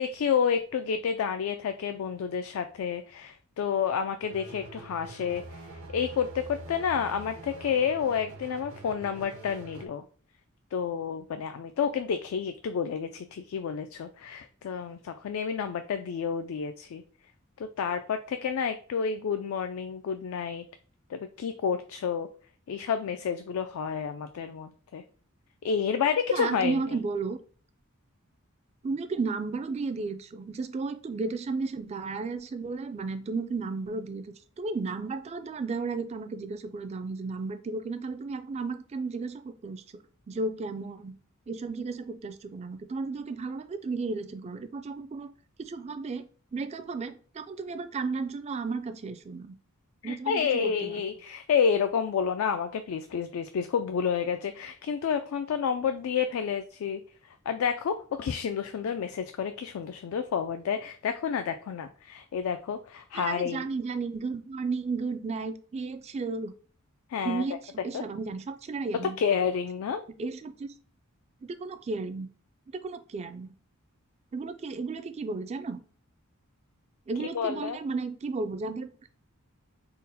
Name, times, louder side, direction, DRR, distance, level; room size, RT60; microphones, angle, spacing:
voice 1, 0.0-5.6 5.9-10.0 10.7-17.0 17.6-20.6 21.1-22.3 22.7-25.0 25.6-26.8 50.0-57.0 57.5-63.7 67.1-67.4 67.9-68.0 69.2-70.0 77.3-77.8, left 7 dB, 65° left, 8 dB, 0.3 m, -30 dB
sound 1, 4.2-9.9, right 2 dB, 75° right, 0.7 m, -45 dB
voice 2, 26.3-27.4 28.8-39.8 40.3-41.1 41.5-45.3 45.6-49.5 50.0-51.0 63.1-66.5 67.2-69.2 70.2-70.7 71.4-72.3 72.7-73.5 74.3-75.8 77.1-79.1, right 4 dB, 30° right, 9 dB, 0.3 m, -33 dB
3.8 x 2.0 x 4.0 m, 0.42 s
head